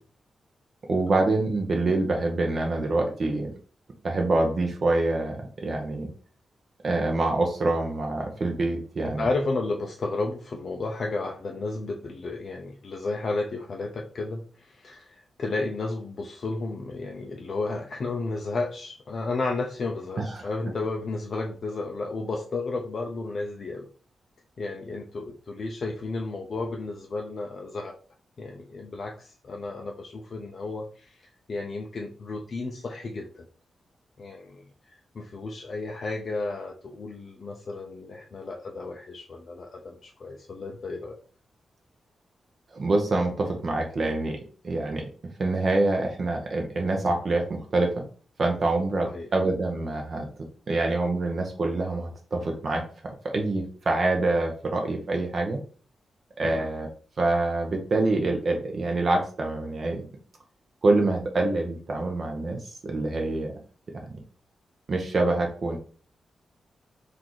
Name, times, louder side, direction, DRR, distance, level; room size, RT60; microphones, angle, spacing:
voice 1, 0.9-3.5 4.0-6.1 6.8-9.3 20.2-20.5 42.7-44.4 44.6-45.1 45.4-47.9 48.4-50.3 50.7-55.6 56.4-56.9 57.2-60.1 60.8-63.5 64.9-65.8, right 2 dB, 40° right, 2 dB, 0.6 m, -26 dB
voice 2, 9.0-23.9 24.6-28.0 28.4-33.5 34.2-41.2 49.0-49.3 56.4-56.7, left 3 dB, 40° left, 2 dB, 0.4 m, -33 dB
4.4 x 2.5 x 3.9 m, 0.42 s
wide cardioid pair, 180°, 0 cm